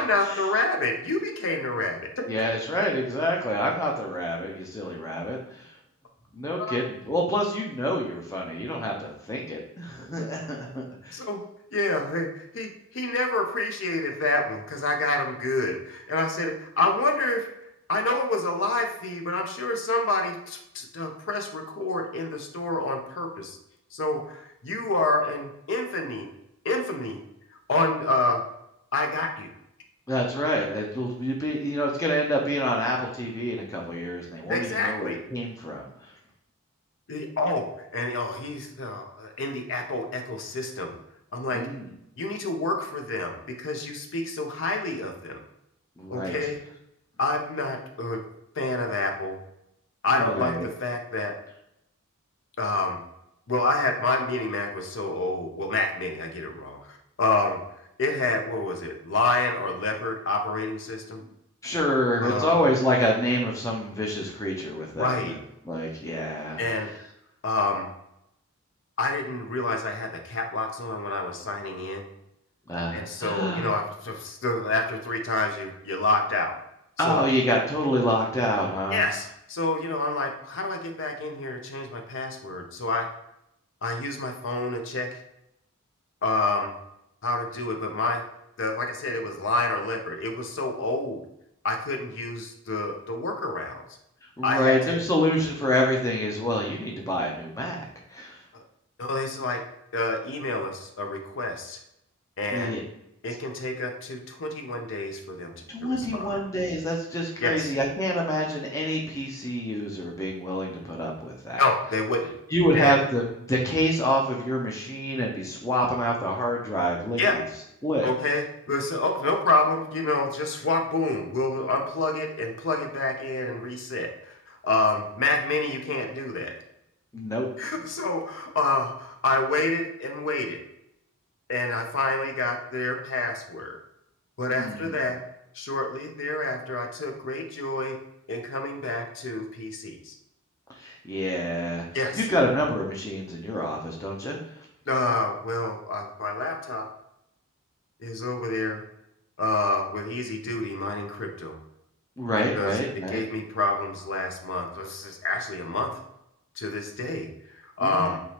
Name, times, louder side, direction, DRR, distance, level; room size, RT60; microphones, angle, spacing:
voice 1, 0.0-2.2 6.6-6.8 10.2-10.3 11.1-11.4 11.7-17.5 17.9-23.6 23.9-26.3 26.6-27.2 27.7-28.4 28.9-29.5 34.5-35.2 37.1-41.0 41.3-41.7 42.2-45.4 46.1-46.6 47.2-48.2 48.6-49.4 50.0-51.4 52.6-53.0 53.5-57.6 58.0-61.2 62.2-62.6 65.0-65.3 66.6-66.9 67.4-67.9 69.0-72.1 72.9-76.6 77.0-77.3 78.9-83.1 83.8-85.2 86.2-86.7 87.2-88.3 88.6-91.2 91.6-93.8 94.4-95.0 98.5-98.6 99.0-99.6 99.9-101.8 102.4-102.8 103.2-105.5 105.8-106.4 107.4-107.7 111.6-112.3 112.7-113.0 117.2-117.4 118.0-126.5 127.6-130.6 131.5-133.8 134.4-135.2 135.5-138.0 138.3-140.1 141.9-142.3 144.9-146.9 148.0-148.8 149.4-151.6 152.4-152.8 153.1-155.9 156.6-157.3 157.6-158.2, left 2 dB, 60° left, 4 dB, 0.5 m, -28 dB
voice 2, 2.3-5.7 6.3-11.2 30.1-35.8 41.5-41.9 46.0-46.4 50.2-50.7 61.6-65.4 65.6-66.6 72.7-73.7 77.0-79.0 94.4-97.8 98.1-98.4 102.5-102.8 105.7-111.6 112.5-113.2 113.5-117.2 117.8-118.1 127.1-127.5 134.5-135.1 140.8-141.9 142.1-144.4 152.2-153.2 157.8-158.1, equal, 15° left, 0 dB, 0.5 m, -27 dB
4.6 x 2.9 x 2.8 m, 0.79 s
head